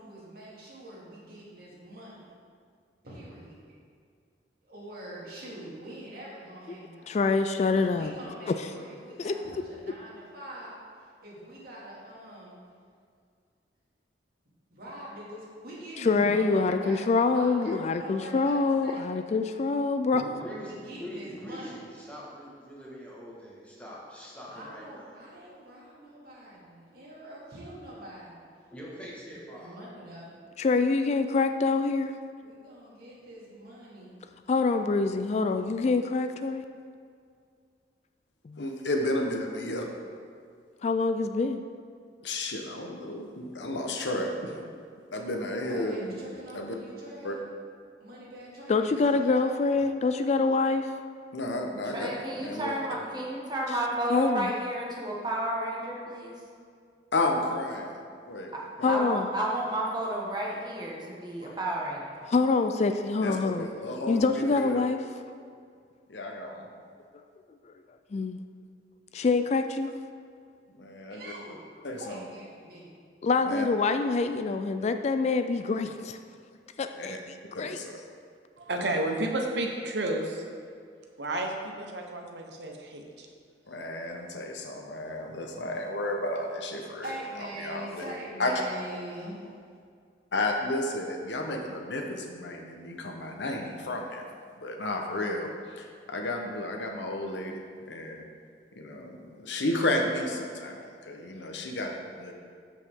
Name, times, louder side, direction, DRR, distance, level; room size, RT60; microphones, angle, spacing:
voice 1, 0.0-2.3 3.0-3.7 4.6-7.1 7.7-12.6 14.7-17.1 17.3-19.1 20.6-21.8 24.5-28.5 28.9-30.3 32.4-34.2 45.6-47.4 48.0-49.7 71.1-71.6 71.9-73.0 74.8-75.3 86.8-89.5, right 1 dB, 55° right, -6 dB, 2.3 m, -44 dB
voice 2, 7.1-8.1 8.5-8.7 9.2-9.6 16.0-20.2 30.6-32.1 34.5-36.6 38.4-38.6 40.8-41.6 48.7-50.9 54.1-54.5 58.8-59.3 62.3-63.7 64.1-65.0 68.1-68.4 69.1-69.9 73.2-76.2 76.8-77.8, left 4 dB, 40° left, 8 dB, 0.3 m, -26 dB
voice 3, 20.1-25.1 28.7-29.8, equal, 10° left, -6 dB, 1.6 m, -43 dB
voice 4, 38.6-39.9 42.2-44.6 45.1-46.2 46.5-46.7 47.2-47.3 51.3-52.7 57.1-58.0 58.3-58.5 58.8-59.0 63.2-64.8 66.1-66.7 70.7-71.3 71.8-72.3 73.4-73.7 76.9-77.2 77.5-77.9 83.7-87.1 87.6-88.0 88.4-88.5 90.3-94.3 94.6-97.6 97.9-98.2 98.8-101.9 102.2-102.3, left 1 dB, 80° left, 2 dB, 1.0 m, -32 dB
voice 5, 51.9-56.3 58.9-62.2, right 1 dB, 25° right, -3 dB, 1.4 m, -31 dB
voice 6, 78.6-80.4 81.2-83.3, right 1 dB, 70° right, 2 dB, 1.1 m, -31 dB
13.0 x 5.3 x 3.6 m, 2.2 s
head